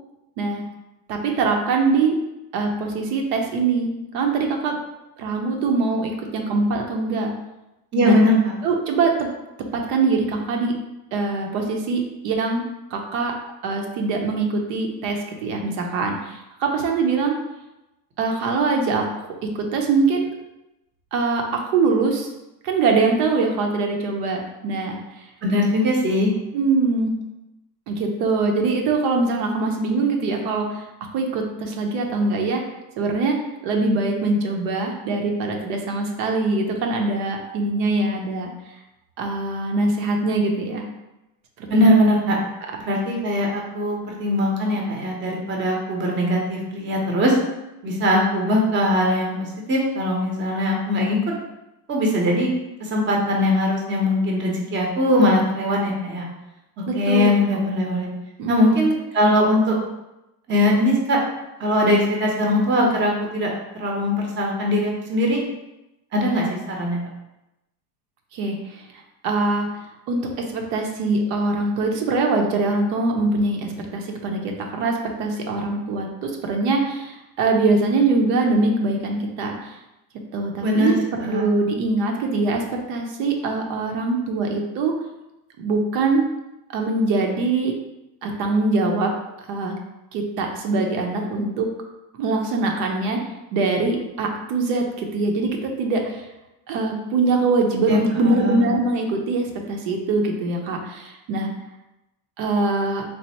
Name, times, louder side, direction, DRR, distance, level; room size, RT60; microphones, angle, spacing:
voice 1, 1.1-2.2 2.5-4.8 5.2-7.3 8.0-8.2 8.6-9.3 9.7-10.7 11.1-12.6 12.9-13.3 13.6-17.4 18.2-19.1 19.4-20.3 21.1-22.3 22.6-25.2 26.5-27.1 27.9-30.8 31.1-32.6 33.0-33.4 33.6-38.5 39.2-40.9 41.6-41.9 56.9-57.4 58.4-58.7 68.3-68.8 69.2-69.7 70.1-79.8 80.3-85.0 85.6-86.3 86.7-87.7 88.2-89.1 89.5-89.8 90.1-91.7 92.1-93.2 93.5-96.3 96.7-101.5 102.4-103.0, right 3 dB, 75° right, 2 dB, 0.7 m, -23 dB
voice 2, 7.9-8.4 25.4-26.3 41.7-42.4 42.9-47.4 47.8-51.3 51.9-52.5 52.8-56.2 56.9-58.1 58.5-59.8 60.5-61.2 61.6-65.4 66.1-67.0 80.6-81.4 97.9-98.7, left 1 dB, 25° right, -1 dB, 0.7 m, -21 dB
3.3 x 2.0 x 4.0 m, 0.95 s
supercardioid pair, 130°, 47 cm